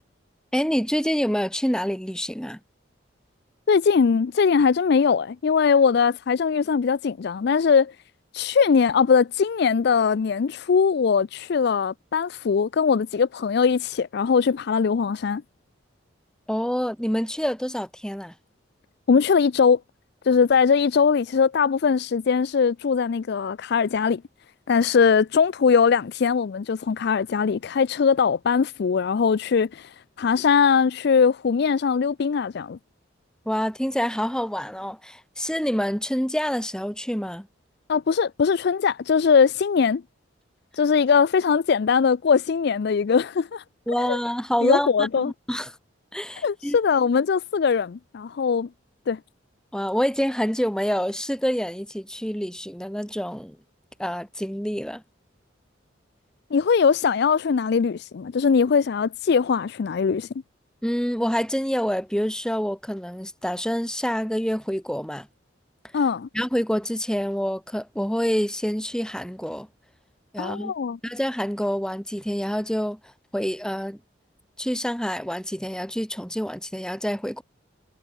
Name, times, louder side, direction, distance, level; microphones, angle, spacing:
voice 1, 0.5-2.6 16.5-18.3 33.4-37.5 43.9-45.7 46.1-46.8 49.7-53.6 54.0-55.0 60.8-65.3 66.3-69.7 70.3-70.7 71.0-73.0 73.3-74.0 74.6-77.4, equal, 5° left, 3.2 m, -27 dB
voice 2, 3.7-7.9 8.3-15.4 19.1-19.8 20.3-24.2 24.7-32.8 37.9-40.0 40.8-43.6 44.1-44.2 44.6-45.3 46.4-48.7 49.1-49.2 56.5-60.3 65.9-66.3 70.4-71.0, left 6 dB, 60° left, 0.4 m, -21 dB
head